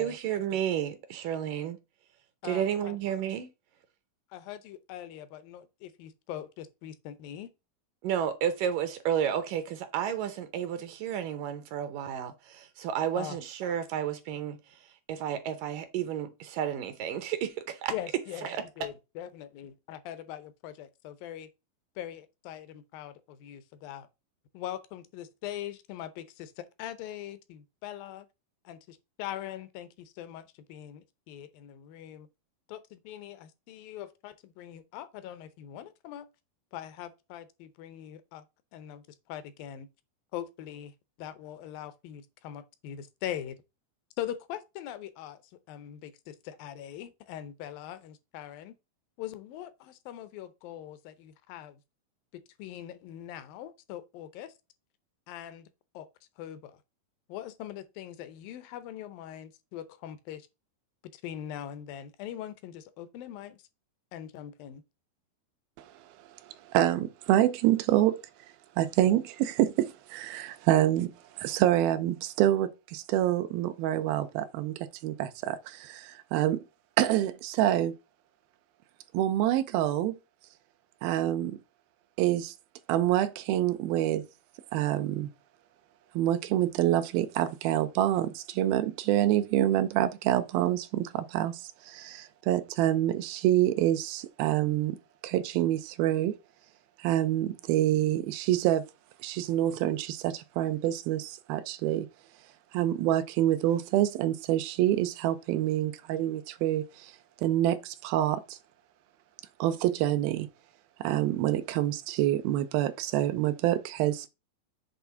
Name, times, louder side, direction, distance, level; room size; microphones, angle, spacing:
voice 1, 0.0-1.8 2.4-3.5 8.0-17.9 18.4-18.9, right 9 dB, 75° right, 2.2 m, -32 dB
voice 2, 2.4-3.0 4.3-7.5 13.2-13.4 17.9-18.5 18.8-21.5 22.0-24.1 24.5-28.3 28.7-32.3 32.7-36.3 36.7-38.4 38.7-39.0 39.3-39.9 40.3-40.9 41.2-43.6 44.2-45.4 45.7-48.8 49.2-51.8 52.3-54.5 55.3-55.7 55.9-56.1 56.4-56.8 57.3-60.5 61.1-63.6 64.1-64.8, left 11 dB, 75° left, 2.4 m, -42 dB
voice 3, 66.7-68.2 68.8-76.6 77.0-78.0 79.1-80.2 81.0-81.6 82.2-82.5 82.9-84.3 84.7-85.3 86.2-95.0 95.2-96.4 97.0-98.9 99.2-102.1 102.7-107.1 107.4-108.6 109.6-110.5 111.0-114.3, right 13 dB, 90° right, 2.5 m, -27 dB
8.3 x 3.4 x 5.7 m
omnidirectional pair, 4.3 m